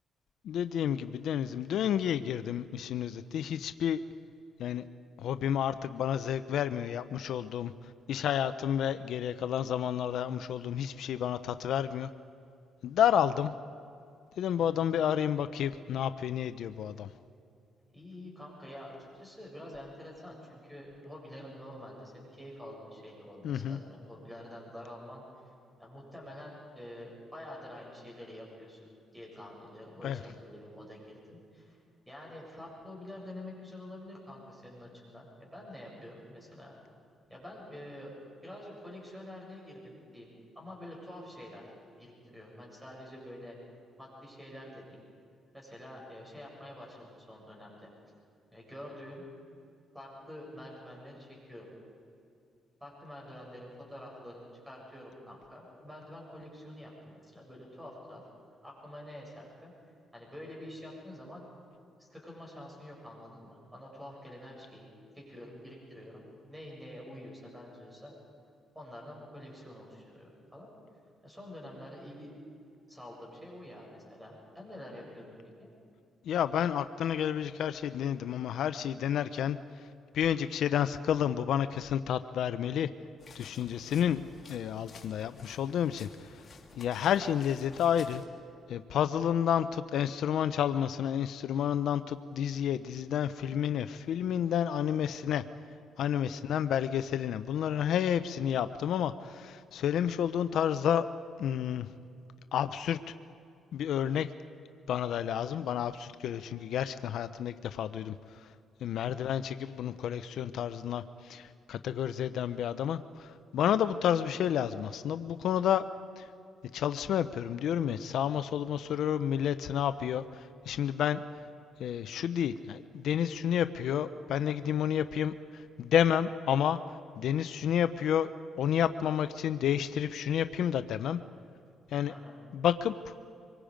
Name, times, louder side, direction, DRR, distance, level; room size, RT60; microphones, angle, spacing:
voice 1, 0.4-4.0 4.6-4.8 5.2-7.7 8.1-12.1 12.8-13.5 14.4-17.1 23.4-23.8 30.0-30.2 76.2-79.6 80.1-82.9 83.3-84.2 84.5-86.4 86.7-88.2 88.7-95.4 96.0-101.1 101.4-101.9 102.5-103.0 103.7-104.3 104.9-108.5 108.8-115.8 116.2-116.3 116.7-121.2 121.8-128.3 128.6-131.2 131.9-132.1 132.5-133.2, left 9 dB, 75° left, 11 dB, 0.6 m, -30 dB
voice 2, 17.9-25.2 25.8-31.8 32.1-36.7 37.3-43.6 44.0-45.0 45.5-47.9 48.5-49.2 49.9-51.6 52.8-58.3 58.6-61.4 62.0-68.1 68.7-70.7 71.2-72.4 72.9-75.7 83.7-83.9 96.2-96.5 132.1-132.4, left 1 dB, 5° right, -2 dB, 7.6 m, -47 dB
sound 1, 83.2-88.2, left 4 dB, 40° left, 2.5 m, -54 dB
25.0 x 23.0 x 5.2 m, 2.5 s
cardioid pair, 90°, 0 cm